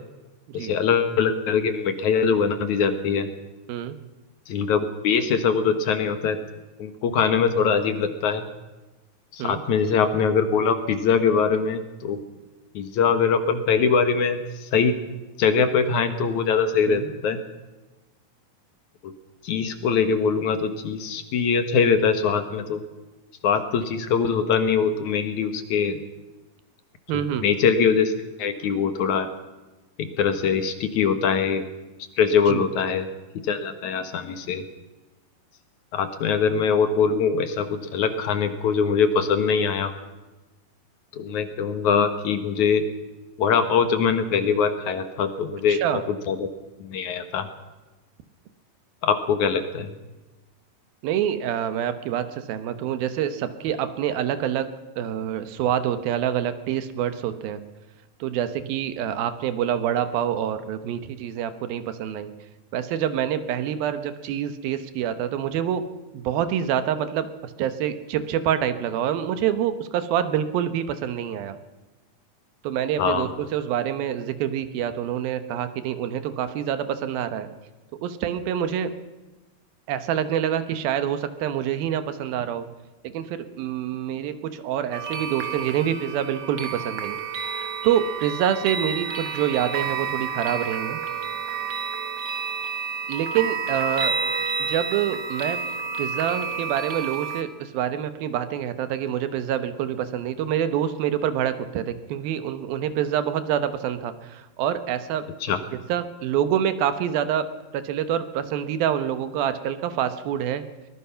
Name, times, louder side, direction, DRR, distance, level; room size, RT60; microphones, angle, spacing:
voice 1, 0.5-3.3 4.5-6.4 6.8-8.4 9.3-12.2 12.7-15.0 15.4-17.4 19.0-19.1 19.4-22.8 23.4-26.0 27.1-28.1 28.4-29.3 30.0-31.6 32.2-33.1 33.4-34.6 35.9-39.9 41.1-42.8 43.4-45.8 46.1-46.5 46.8-47.5 49.0-49.9 73.0-73.3 105.4-105.6, left 6 dB, 65° left, 9 dB, 2.5 m, -22 dB
voice 2, 27.1-27.5 32.5-32.6 45.7-46.0 51.0-54.7 55.0-57.6 58.2-62.3 62.7-65.8 66.1-71.6 72.6-77.5 78.0-78.9 79.9-82.7 83.0-91.0 93.1-94.1 94.6-95.6 96.0-105.2 105.7-107.5 107.7-110.6, right 9 dB, 85° right, 10 dB, 3.0 m, -26 dB
sound 1, 84.9-97.4, right 5 dB, 60° right, 1.0 m, -30 dB
23.0 x 20.0 x 5.8 m, 1.1 s
omnidirectional pair, 4.1 m